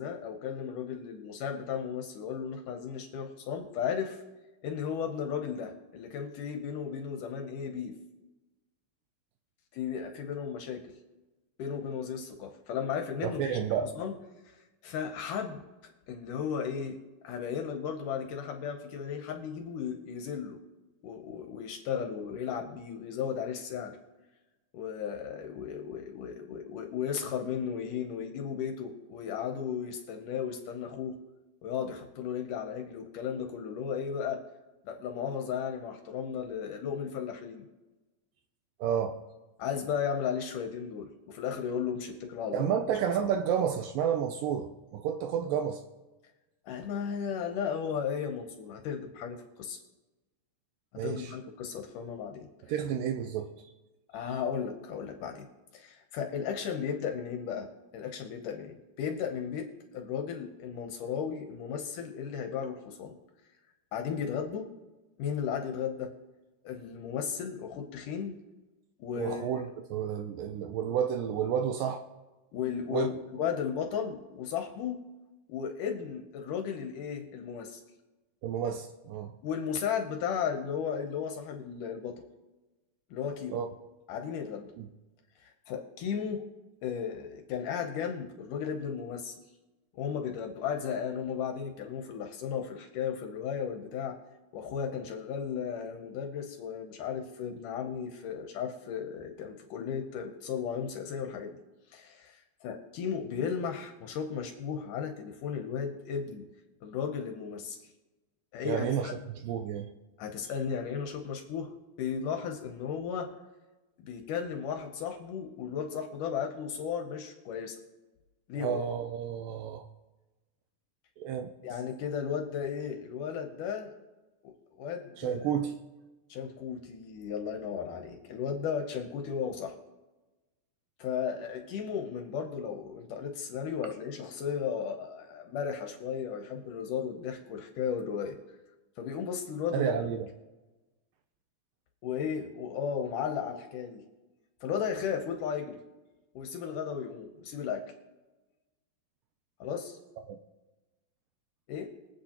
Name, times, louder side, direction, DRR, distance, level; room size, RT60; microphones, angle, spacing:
voice 1, 0.0-4.2 4.6-8.0 9.7-10.9 11.6-13.6 14.0-14.1 14.4-14.6 14.8-15.6 16.1-17.0 17.2-20.6 21.0-24.0 24.7-31.2 31.6-34.4 34.8-37.6 39.6-42.7 46.7-49.8 51.0-52.5 54.1-55.5 55.7-57.7 57.9-63.2 63.9-64.7 65.2-66.1 66.6-68.4 69.0-69.4 72.5-73.1 73.4-75.0 75.5-77.8 79.4-82.2 83.1-83.6 84.1-84.7 85.4-86.4 86.8-89.4 89.9-94.2 94.5-101.6 101.9-106.5 106.8-107.8 108.5-109.1 110.2-113.3 114.0-117.8 118.5-118.8 121.6-123.9 124.4-125.4 126.3-129.8 131.0-138.4 139.0-139.9 142.0-144.0 144.6-145.8 146.4-147.8 149.6-150.0 151.7-151.9, left 7 dB, 70° left, 5 dB, 2.1 m, -35 dB
voice 2, 13.2-13.9 38.8-39.2 42.5-45.8 51.0-51.3 52.7-53.7 69.2-72.0 72.9-73.1 78.4-79.3 83.5-83.7 84.8-84.9 108.7-109.9 118.6-119.9 121.2-121.5 125.2-125.8 139.7-140.3 150.3-150.4, right 8 dB, 80° right, 7 dB, 2.0 m, -31 dB
23.0 x 8.1 x 2.9 m, 1.1 s
omnidirectional pair, 4.4 m